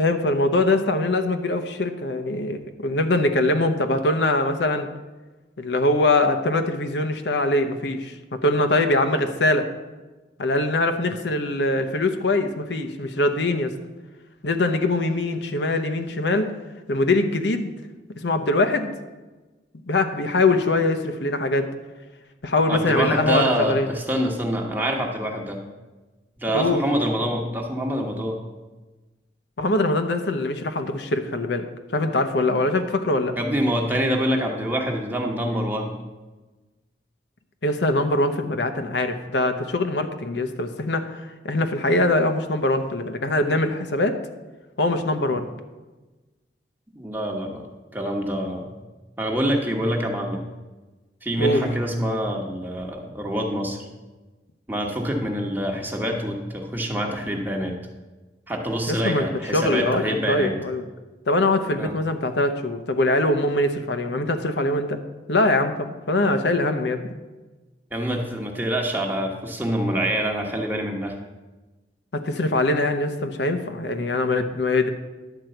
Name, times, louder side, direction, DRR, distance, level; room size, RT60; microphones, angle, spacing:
voice 1, 0.0-4.9 5.6-8.2 8.4-9.7 10.4-13.7 14.4-16.5 16.9-17.7 18.2-18.9 19.9-21.7 22.4-23.9 26.5-26.8 29.6-31.7 31.9-33.4 37.6-44.2 44.8-45.5 51.4-51.6 58.9-59.3 59.5-60.8 61.3-65.0 65.3-67.0 72.1-74.9, left 2 dB, 75° left, 7 dB, 0.8 m, -22 dB
voice 2, 22.7-25.6 26.4-28.4 33.3-35.9 45.3-45.4 46.9-47.6 47.9-48.7 49.2-50.4 51.2-53.9 54.7-57.8 58.5-60.5 61.8-61.9 67.9-71.2, equal, 10° right, 1 dB, 1.2 m, -26 dB
11.0 x 4.6 x 7.8 m, 1.2 s
head